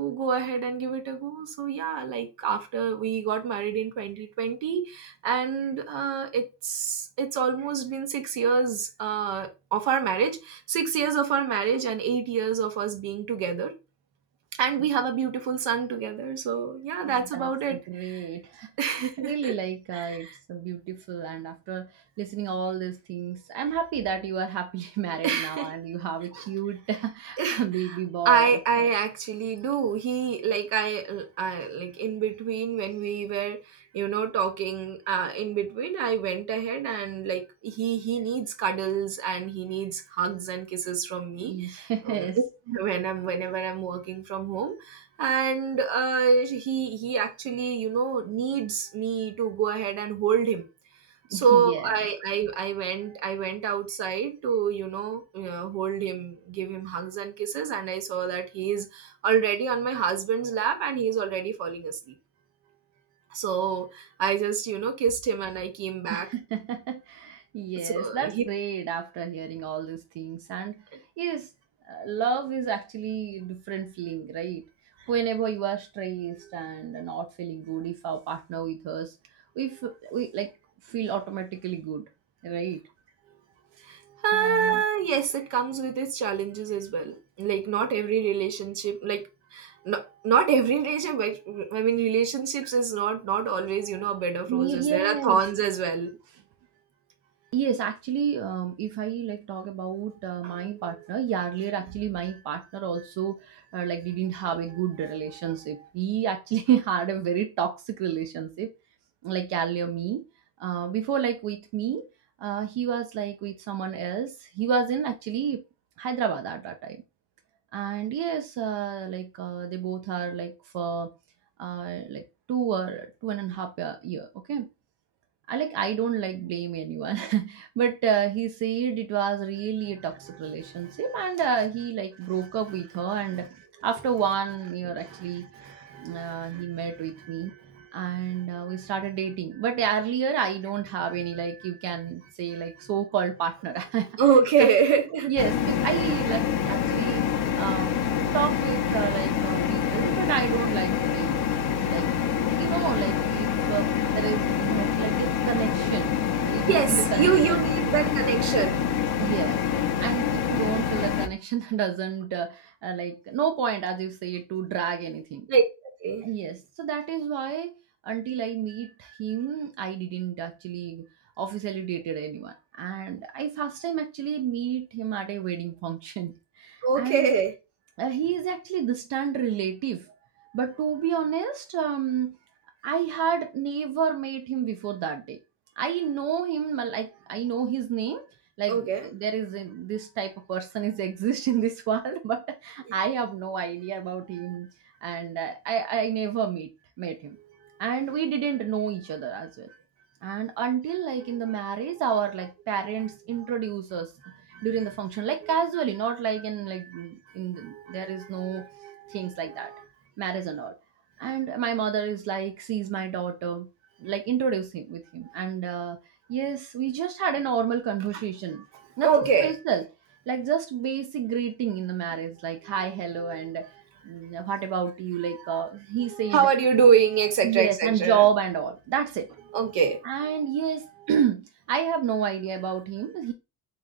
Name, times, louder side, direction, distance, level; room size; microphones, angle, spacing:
voice 1, 0.0-13.7 14.6-18.3 18.8-19.5 19.9-20.4 25.2-25.7 26.3-26.5 27.4-28.0 28.2-50.6 51.3-62.1 63.3-66.3 67.8-68.4 70.9-71.0 83.8-89.2 89.5-96.1 100.5-100.8 102.3-102.4 105.4-105.5 130.6-131.1 132.3-132.5 133.2-133.5 134.9-137.9 138.3-138.9 141.0-141.7 142.5-142.9 144.2-145.3 151.5-152.0 152.5-152.6 156.7-159.2 165.5-165.6 166.0-166.3 176.8-177.5 188.7-189.1 192.9-193.0 194.4-194.6 197.4-197.7 201.2-201.6 202.8-202.9 203.4-203.5 204.5-204.9 205.4-205.5 206.8-209.8 215.3-215.4 218.7-219.5 222.7-222.8 225.4-225.6 226.1-228.3 229.5-230.4, right 7 dB, 90° right, 1.0 m, -27 dB
voice 2, 17.0-18.7 19.2-21.9 22.2-28.6 41.4-42.4 51.3-51.9 66.1-70.8 71.2-71.5 71.9-74.6 75.1-79.1 79.6-80.5 80.8-82.1 82.4-82.8 84.3-84.8 94.5-95.4 97.5-108.7 109.2-110.3 110.6-112.0 112.4-115.6 116.0-117.0 117.7-121.1 121.6-122.2 122.5-124.7 125.5-133.5 133.8-135.4 136.0-137.5 137.9-144.2 144.6-144.7 145.3-151.4 151.9-152.1 152.6-157.6 159.2-159.6 160.0-165.5 166.2-167.7 168.0-171.0 171.4-177.3 178.0-180.1 180.5-182.4 182.8-185.4 185.8-188.3 188.6-194.7 195.0-196.7 197.0-197.4 197.8-199.7 200.2-204.1 204.6-208.7 209.1-209.7 210.2-210.7 211.2-213.7 214.0-216.0 216.3-218.6 219.0-219.8 220.3-223.7 224.0-226.4 227.4-229.3 230.0-233.3, right 9 dB, 70° right, 0.6 m, -29 dB
sound 1, 145.4-161.3, left 8 dB, 65° left, 0.7 m, -26 dB
3.8 x 2.9 x 3.5 m
cardioid pair, 95°, 43 cm